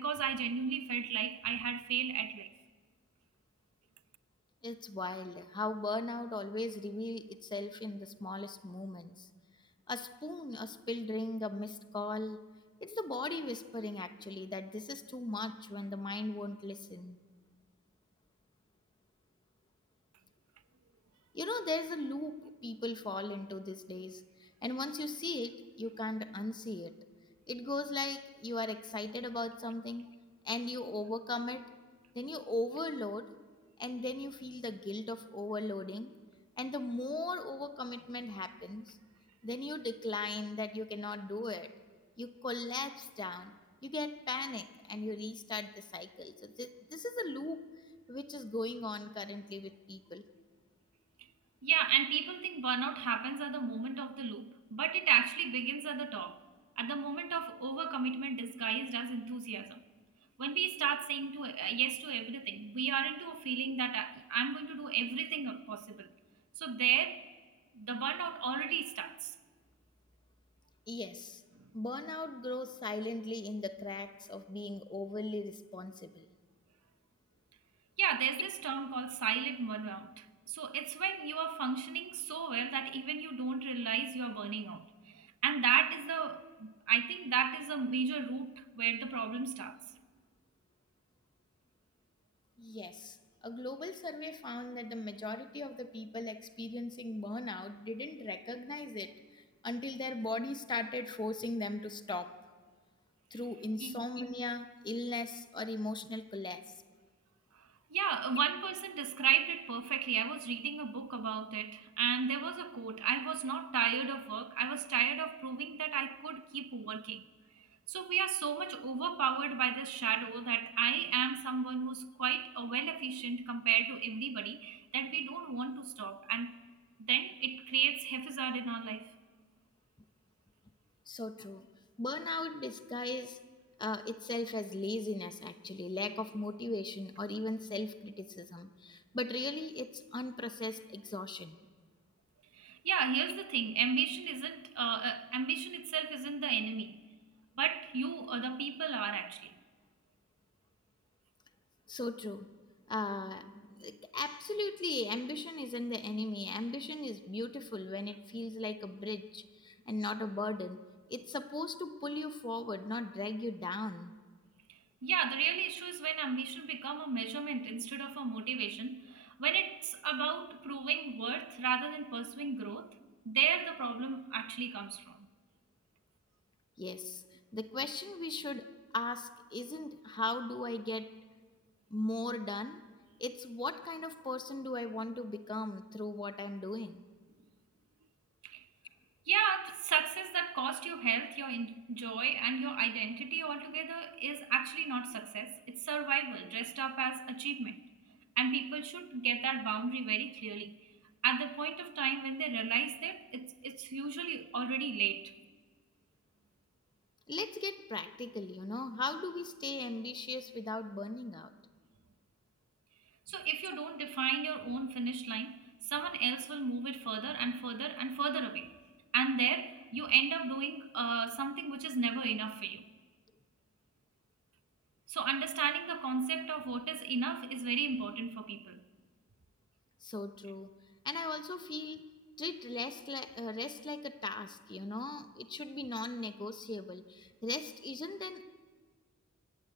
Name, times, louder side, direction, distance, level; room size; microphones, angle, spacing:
voice 1, 0.0-2.5 51.6-56.4 56.8-59.8 60.4-66.1 66.6-67.2 67.7-69.3 78.0-84.9 85.1-89.8 103.8-104.0 107.9-117.2 117.9-126.6 127.0-129.1 142.6-147.0 147.6-149.6 165.0-172.9 173.2-175.2 188.4-188.6 189.3-197.8 198.4-200.7 201.2-205.3 213.3-215.6 215.9-218.7 219.1-222.8 225.1-228.8, right 7 dB, 85° right, 0.8 m, -34 dB
voice 2, 4.6-9.3 9.9-12.4 12.8-17.2 21.3-26.9 27.5-30.1 30.4-31.7 32.1-33.3 33.8-36.3 36.6-39.0 39.4-41.7 42.2-43.5 43.8-47.7 48.1-50.4 70.9-71.4 71.7-76.3 92.6-102.3 103.3-106.6 131.1-131.7 132.0-133.4 133.8-141.6 151.9-152.5 152.9-160.8 161.1-164.2 176.8-178.7 178.9-181.1 181.9-182.8 183.2-187.1 207.3-211.5 230.0-230.7 231.0-232.1 232.4-238.4, left 2 dB, 20° left, 0.8 m, -38 dB
24.5 x 14.5 x 8.5 m
head